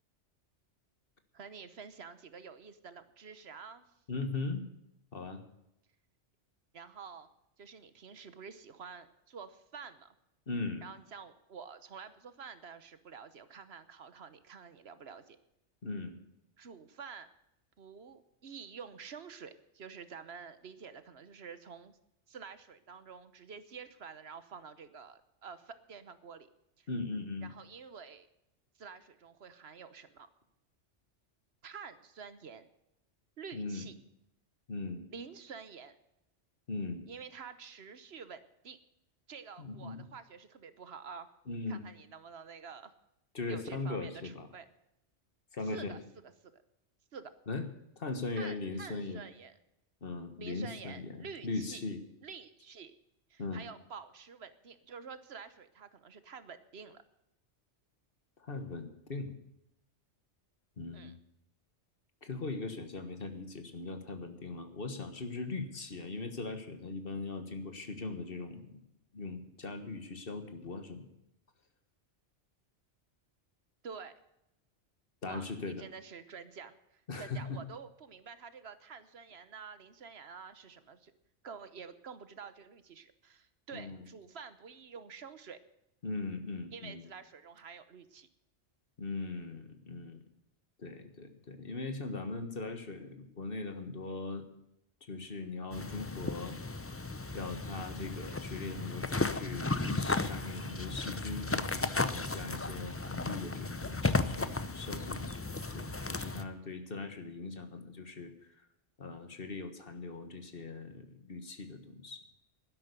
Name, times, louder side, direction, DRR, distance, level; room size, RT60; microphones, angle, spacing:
voice 1, 1.3-3.8 6.7-7.3 7.6-10.1 10.8-15.4 16.6-17.3 17.8-22.0 22.3-26.5 26.8-26.9 27.4-28.3 28.8-30.3 31.6-32.7 33.4-33.9 35.1-35.9 37.1-38.8 39.3-41.3 41.7-42.9 43.5-44.6 45.6-46.0 47.1-47.3 48.4-49.5 50.4-51.8 52.2-52.9 53.3-57.0 60.9-61.1 73.8-74.2 75.2-81.1 81.4-85.6 86.7-88.3, right 6 dB, 65° right, 12 dB, 1.2 m, -48 dB
voice 2, 4.1-4.7 5.1-5.4 10.5-10.9 15.8-16.2 26.9-27.5 33.5-33.8 34.7-35.1 36.7-37.1 39.6-40.1 41.5-41.8 43.3-44.5 45.5-45.9 47.5-47.6 48.0-49.2 50.0-52.0 53.4-53.6 58.4-59.4 60.8-61.2 62.2-68.8 69.1-71.1 75.2-75.8 77.1-77.6 83.7-84.0 86.0-87.1 89.0-90.2 90.8-94.5 95.0-96.6 97.3-105.3 105.7-108.3 109.0-112.2, left 3 dB, 55° left, 7 dB, 1.7 m, -40 dB
sound 1, 95.7-106.4, left 3 dB, 20° left, 0.4 m, -35 dB
12.0 x 10.5 x 6.8 m, 0.84 s
omnidirectional pair, 1.2 m